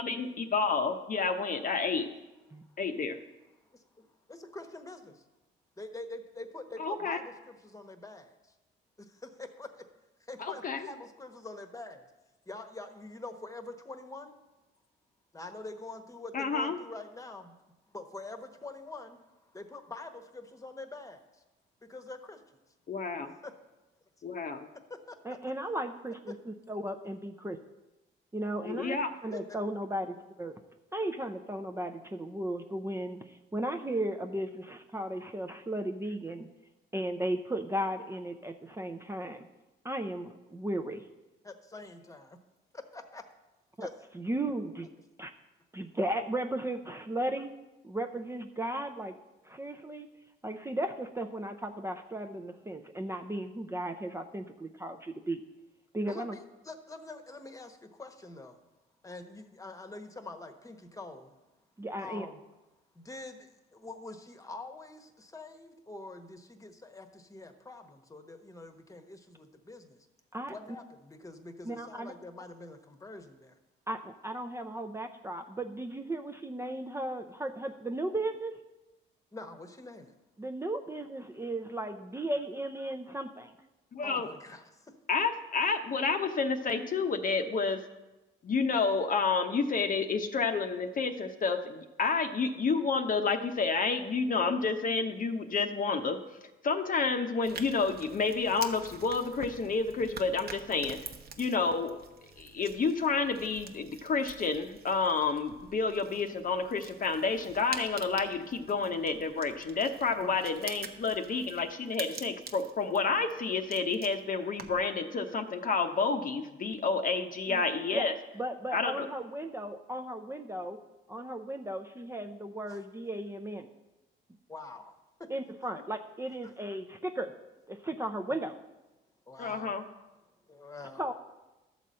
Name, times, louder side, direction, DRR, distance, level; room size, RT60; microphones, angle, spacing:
voice 1, 0.0-2.1 2.8-3.2 6.8-7.2 10.4-10.9 16.3-16.8 22.9-23.3 24.2-24.7 28.6-29.1 83.9-84.3 85.1-87.8 88.4-96.2 96.6-101.0 101.4-102.0 102.4-118.1 118.7-119.1 129.4-129.8, left 4 dB, 45° left, 6 dB, 0.8 m, -30 dB
voice 2, 3.7-5.2 5.8-8.5 9.0-9.8 10.2-12.0 12.5-14.3 15.3-17.6 17.9-19.2 19.5-21.4 21.8-22.6 23.4-23.5 24.9-25.2 29.3-29.6 41.4-42.4 42.7-43.2 43.8-43.9 56.1-58.6 59.0-61.4 62.0-62.4 62.9-70.1 70.5-73.6 79.3-80.1 84.0-85.0 110.2-110.3 122.6-122.8 124.5-124.9 125.2-125.3 125.7-125.8 128.0-128.1 129.3-129.7 130.5-131.0, left 2 dB, 15° left, 6 dB, 1.1 m, -45 dB
voice 3, 25.2-27.6 28.3-29.0 29.2-30.6 30.9-36.5 36.9-39.5 39.8-41.1 43.8-43.9 44.1-44.9 45.2-45.3 45.7-47.5 47.8-49.1 49.4-50.1 50.4-55.4 55.9-56.4 61.8-62.3 70.3-70.5 71.6-72.1 73.9-78.6 80.4-83.5 117.5-117.6 117.9-118.1 118.3-120.8 121.1-123.7 125.3-127.3 127.7-128.5 131.0-131.1, right 1 dB, 15° right, 5 dB, 0.5 m, -35 dB
sound 1, 97.4-114.9, right 6 dB, 50° right, 0.9 m, -47 dB
12.0 x 4.1 x 7.5 m, 1.0 s
cardioid pair, 90°, 20 cm